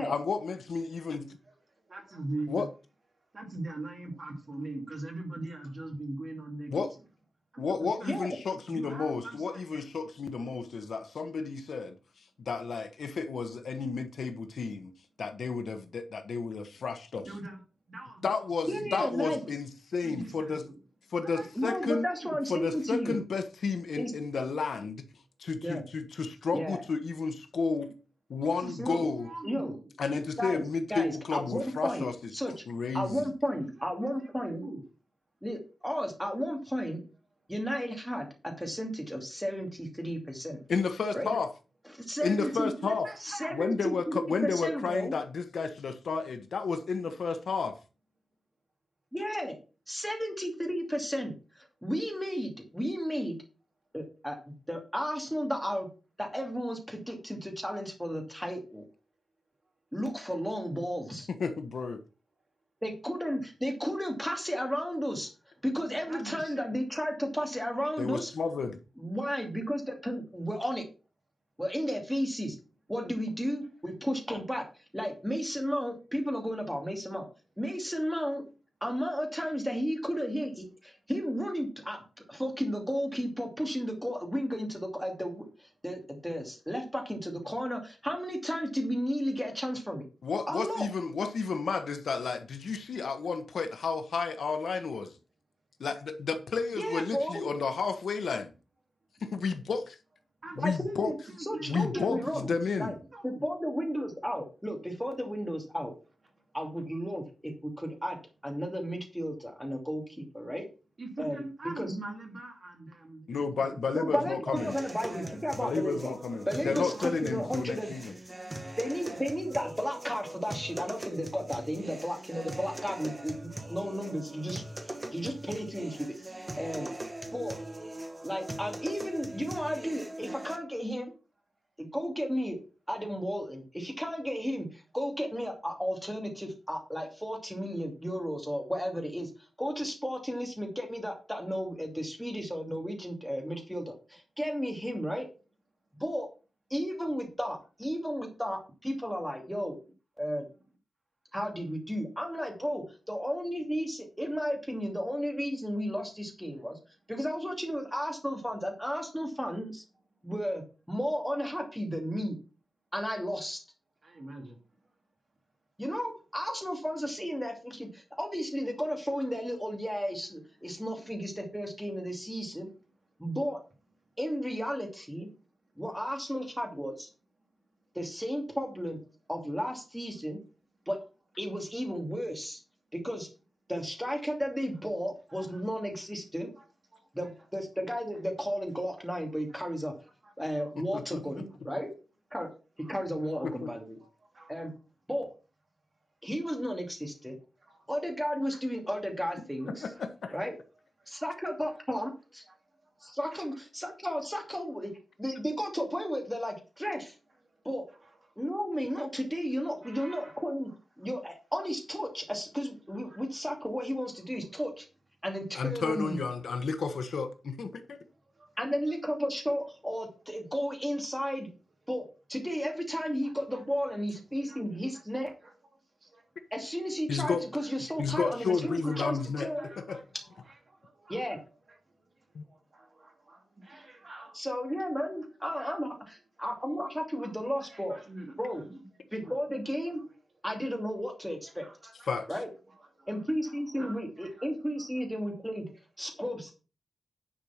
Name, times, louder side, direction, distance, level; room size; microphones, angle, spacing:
voice 1, 0.0-1.4 2.5-2.7 6.7-6.9 7.6-12.0 12.4-14.9 15.2-17.3 18.2-20.6 21.1-22.0 22.5-25.1 25.4-27.9 28.3-29.3 30.0-32.1 32.7-33.3 40.7-41.5 42.2-43.1 43.5-47.8 61.3-62.0 68.0-68.8 90.2-95.2 95.8-98.5 99.2-100.0 100.6-101.1 101.6-102.9 113.3-114.8 115.6-118.1 190.8-191.4 193.4-193.7 199.8-200.3 215.5-218.0 227.1-227.4 228.0-229.5 229.8-230.0 232.3-232.4 242.1-242.3, left 5 dB, 80° left, 1.2 m, -32 dB
voice 2, 1.5-2.7 3.3-6.8 7.5-8.2 8.7-9.8 17.2-17.6 17.9-19.5 20.0-20.8 21.2-22.4 28.6-29.9 33.5-34.8 42.3-43.6 66.1-66.8 100.4-102.5 103.1-103.4 111.0-115.0 116.6-117.5 164.0-164.6 169.2-169.3 185.4-185.6 186.6-186.7 186.9-187.1 190.2-190.3 190.6-190.7 191.2-191.3 191.6-191.8 192.8-193.0 193.2-193.5 194.0-194.7 196.4-196.6 197.6-197.9 198.5-198.6 199.7-200.0 200.3-200.4 201.0-201.3 202.5-203.6 207.5-207.6 208.0-208.4 209.8-210.4 213.1-213.2 214.5-214.6 218.3-218.6 223.2-223.6 224.4-224.6 224.9-226.3 227.6-227.7 228.0-231.4 231.7-234.4 235.1-235.3 235.6-235.8 236.4-236.5 236.9-239.3 239.9-240.0 241.6-242.1 242.7-244.5, right 2 dB, 40° right, 2.7 m, -44 dB
voice 3, 18.7-19.4 21.5-23.2 24.0-24.1 25.6-25.8 26.5-26.8 28.8-29.1 29.4-29.7 30.4-30.6 30.9-32.1 32.3-32.6 32.9-34.6 35.4-37.0 37.5-40.6 41.1-41.3 41.9-42.7 43.2-45.1 49.1-49.6 49.9-53.4 53.9-54.4 54.7-55.9 56.2-58.8 59.9-61.3 62.8-65.3 65.6-68.3 69.0-70.8 71.6-72.6 72.9-74.6 74.9-77.2 77.6-78.4 78.8-82.0 82.3-90.0 90.5-90.9 96.8-97.5 100.6-101.1 101.4-102.5 102.8-102.9 103.2-105.9 106.5-108.2 108.4-110.7 111.2-111.4 111.8-111.9 113.9-116.1 116.5-117.9 118.8-124.6 125.1-126.9 127.3-127.6 128.2-131.1 131.8-132.6 132.9-139.3 139.6-145.3 145.9-146.3 146.7-149.8 150.2-150.5 151.3-156.8 157.1-159.8 160.2-162.4 162.9-163.6 165.8-172.7 173.2-173.6 174.2-175.3 175.8-177.1 177.9-179.0 179.3-180.4 180.9-181.0 181.4-182.6 182.9-183.3 183.7-186.5 187.1-189.9 190.4-191.9 192.3-192.5 192.9-194.0 194.5-194.7 195.1-195.3 196.2-197.4 197.9-199.9 200.3-200.5 201.1-202.4 203.0-204.9 205.2-207.1 207.6-207.8 208.4-210.7 211.0-214.8 215.2-216.2 218.6-221.5 221.9-225.3 226.5-229.7 231.1-231.4 234.3-238.0 238.4-238.6 239.1-240.0 240.4-241.6 242.3-242.5 243.1-245.7 246.0-246.5, equal, ahead, 2.5 m, -33 dB
sound 1, 114.6-130.6, right 1 dB, 20° right, 1.3 m, -41 dB
10.5 x 5.0 x 5.8 m
wide cardioid pair, 175°, 0 cm